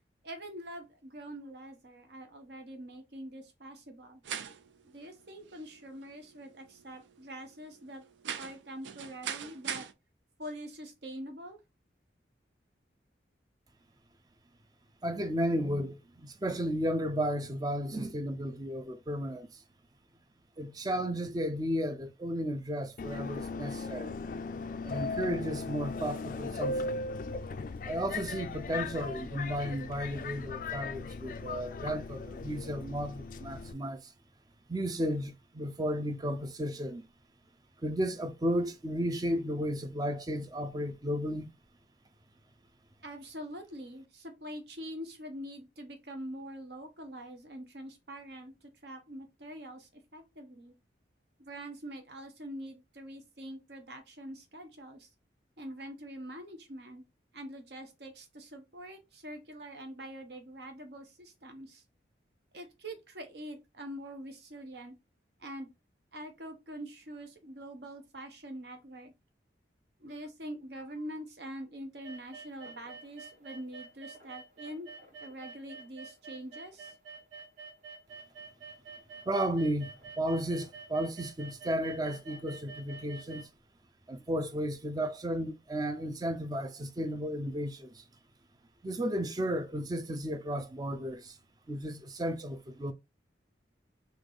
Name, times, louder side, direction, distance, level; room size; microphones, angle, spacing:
voice 1, 0.2-4.2 4.8-8.0 8.3-9.9 10.4-11.6 43.0-50.7 51.4-55.1 55.6-57.0 57.3-61.8 62.5-64.9 65.4-65.7 66.1-69.1 70.0-74.9 75.2-76.9, equal, 65° right, 1.0 m, -44 dB
sound 1, 4.2-9.9, right 8 dB, 80° right, 0.4 m, -43 dB
voice 2, 15.0-19.5 20.6-24.1 24.8-27.0 27.9-34.0 34.7-37.0 37.8-41.5 79.3-83.5 84.1-87.9 88.8-91.3 91.7-92.9, equal, 20° right, 0.4 m, -33 dB
Subway metro underground, 23.0-33.7, left 3 dB, 45° left, 0.3 m, -38 dB
sound 2, 72.0-83.4, right 4 dB, 40° right, 1.1 m, -48 dB
3.6 x 2.9 x 3.8 m
head